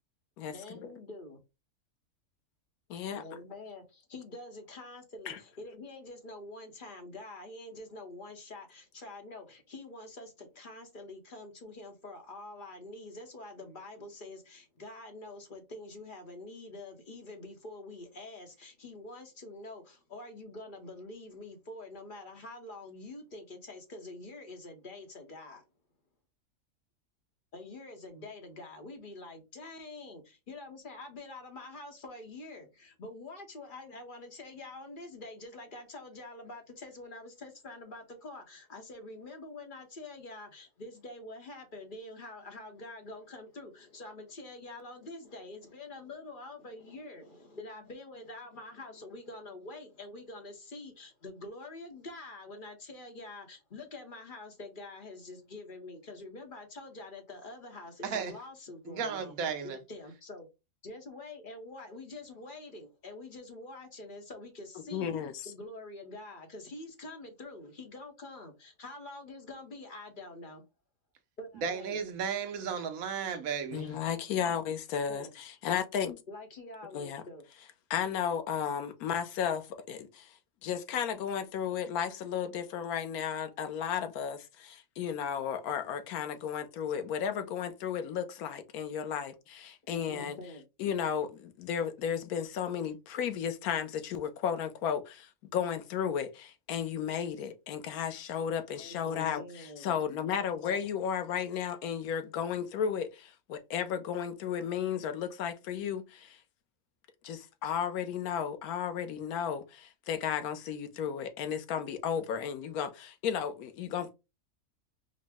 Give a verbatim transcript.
That's and good. Do. Yeah. Amen. He does it constantly. It, he ain't just no one-time God. He ain't just no one-shot try. No, he wants us to constantly come to him for all our needs. That's why the Bible says God knows what things you have a need of even before we ask. He wants to know, are you going to believe me for it, no matter how long you think it takes? Because a year is a day to God. A year is a day to God. We be like, dang, you know what I'm saying? I've been out of my house for a year. But watch what I, I want to tell y'all on this day, just like I told y'all about the test when I was testifying about the car. I said, remember when I tell y'all this day what happened, then how, how God gonna come through. So I'm going to tell y'all on this day, it's been a little over a year that I've been without my house. So we're going to wait and we're going to see the glory of God when I tell y'all, look at my house that God has just given me. Because remember, I told y'all that the other house is a lawsuit going on with them. So just wait and watch. We just waiting and we just watching, and so we can see yes. the glory of God, because he's coming through. He gonna come. How long it's gonna be, I don't know. Dana, his name is on the line, baby. Like he always does. And I think, like he always yeah, does. I know um, myself, just kind of going through it. Life's a little different right now. A lot of us, you know, are, are, are kind of going through it, whatever going through it looks like in your life. And, mm-hmm. you know, there, there's been so many previous times that you were, quote unquote, going through it and you made it and God showed up and showed out. So no matter where you are right now and you're going through it, whatever going through it means or looks like for you, just already know, I already know that God gonna see you through it and it's gonna be over and you gonna, you know, you gonna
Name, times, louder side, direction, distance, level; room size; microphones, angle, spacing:
voice 1, 0.5-1.4 3.1-25.6 27.5-59.3 59.6-60.5 60.8-65.1 65.4-70.6 71.4-72.0 73.2-73.3 75.1-75.3 76.3-77.5 89.9-90.7 98.8-99.9, left 2 dB, 40° left, 0.9 m, -46 dB
voice 2, 2.9-3.2 5.3-5.4 64.9-65.5 73.7-76.2 76.9-77.2 77.9-80.3 80.6-90.4 90.8-106.4 107.2-114.1, left 8 dB, 90° left, 1.1 m, -34 dB
voice 3, 58.9-59.8 71.6-74.0, right 6 dB, 75° right, 1.1 m, -34 dB
5.1 x 2.0 x 3.4 m
omnidirectional pair, 1.5 m